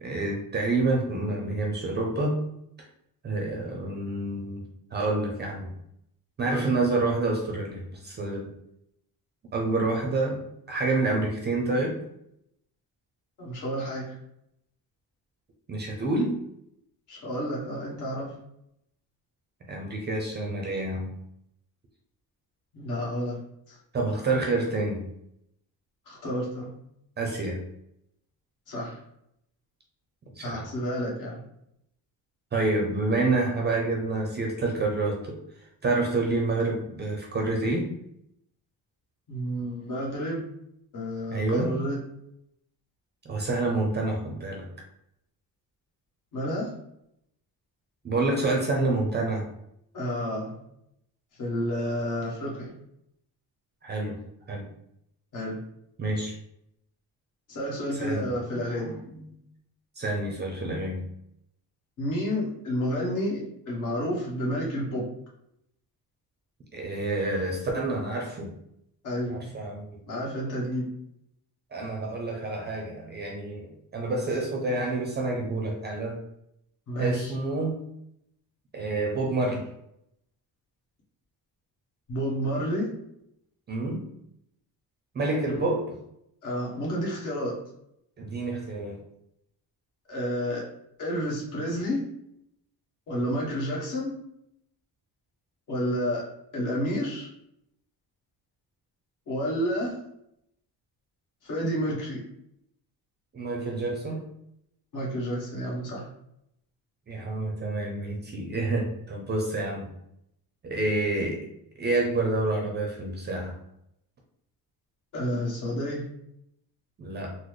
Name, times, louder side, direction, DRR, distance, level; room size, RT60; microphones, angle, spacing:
voice 1, 0.0-2.5 2.8-2.9 3.2-4.7 4.9-5.7 6.4-8.5 9.5-10.4 10.7-12.0 15.7-16.4 19.7-21.1 23.9-25.1 27.2-27.6 30.3-30.7 32.5-37.9 41.3-41.7 43.2-44.7 48.0-49.5 53.8-54.2 54.5-54.7 56.0-56.4 57.9-58.3 60.0-61.0 66.7-68.5 69.3-70.0 71.7-76.2 77.0-77.8 78.7-79.6 83.7-84.1 85.1-86.0 88.2-89.0 103.3-104.2 107.1-109.9 110.6-111.4 111.8-113.6 117.0-117.4, right 2 dB, 30° right, 0 dB, 0.5 m, -28 dB
voice 2, 13.4-14.2 17.1-18.4 22.7-23.4 23.7-23.8 26.1-26.7 28.7-29.0 30.4-31.4 39.3-40.5 40.9-42.0 46.3-46.7 49.9-50.5 51.4-52.8 55.3-55.6 57.5-59.3 62.0-65.1 69.0-69.5 70.1-70.9 76.9-77.3 82.1-82.9 85.5-85.6 86.4-87.6 90.1-90.6 91.0-92.0 93.1-94.1 95.7-96.3 96.5-97.3 99.3-100.0 101.4-102.2 104.9-106.1 115.1-116.0, equal, 55° left, -4 dB, 1.3 m, -30 dB
4.0 x 2.0 x 3.1 m, 0.77 s
cardioid pair, 175°, 36 cm